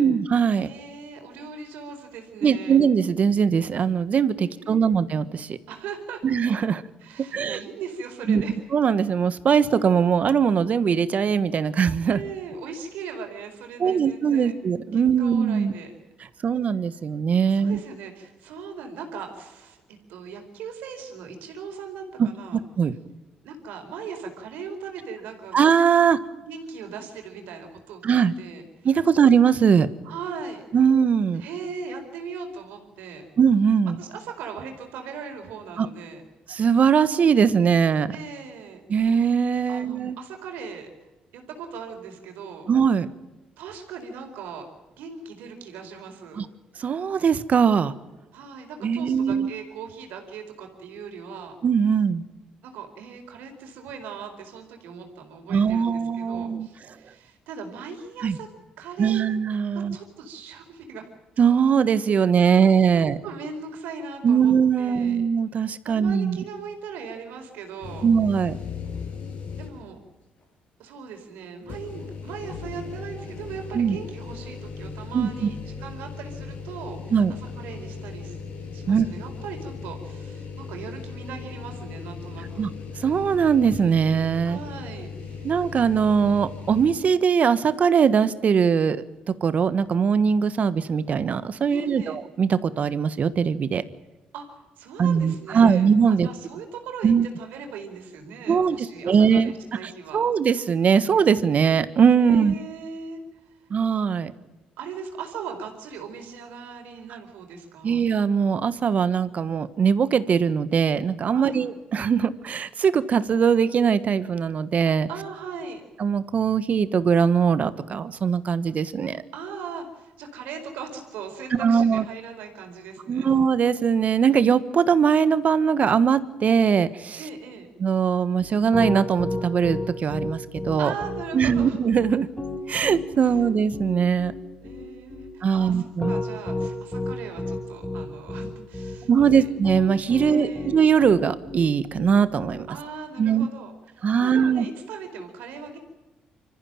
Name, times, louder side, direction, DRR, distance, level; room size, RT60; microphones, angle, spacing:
voice 1, 0.0-0.7 2.4-5.6 6.2-6.8 7.3-7.6 8.3-8.4 8.7-12.2 13.8-15.7 16.4-17.8 22.2-22.3 22.8-22.9 25.5-26.2 28.0-28.3 28.8-29.9 30.7-31.4 33.4-34.0 35.8-35.9 36.5-38.1 38.9-40.2 42.7-43.1 46.4-46.5 46.8-47.9 48.8-49.5 51.6-52.2 55.5-56.7 58.2-58.4 59.0-60.0 61.4-63.2 64.2-66.4 68.0-68.6 73.7-74.0 75.1-75.5 77.1-77.3 78.9-79.1 82.6-82.7 83.0-84.6 85.4-89.0 89.4-93.8 95.0-96.3 97.0-97.3 98.5-98.8 99.0-99.5 99.8-102.5 103.7-104.3 107.8-115.1 116.0-119.2 121.6-122.0 123.1-127.2 127.8-130.9 131.3-132.3 132.7-134.3 135.4-136.1 139.1-142.7 143.2-143.5 144.0-144.7, right 7 dB, 55° right, 14 dB, 1.4 m, -21 dB
voice 2, 0.6-2.8 4.4-4.9 5.7-6.2 7.0-8.6 12.1-14.5 14.9-15.9 17.5-19.8 20.1-22.6 23.4-25.6 26.5-28.6 30.0-30.6 31.3-33.2 34.0-36.2 38.1-38.8 39.7-40.9 41.3-42.7 43.6-46.4 48.3-51.6 52.6-58.5 58.8-59.2 59.7-61.0 62.4-62.6 62.9-65.2 65.9-68.1 69.6-70.0 70.8-82.6 84.4-85.5 91.7-92.2 94.3-100.2 102.2-103.5 104.8-108.0 111.3-111.7 115.1-115.8 119.3-123.3 127.2-127.7 130.8-131.8 133.2-133.3 134.6-139.5 140.2-140.7 142.7-145.8, right 6 dB, 85° right, 4 dB, 4.5 m, -39 dB
sound 1, 67.8-70.0 70.4-70.5 71.6-86.9, left 5 dB, 70° left, 7.1 m, -37 dB
Piano, 128.4-142.6, left 2 dB, 15° left, 5.0 m, -32 dB
25.0 x 15.0 x 9.0 m, 1.1 s
supercardioid pair, 65°, 3 cm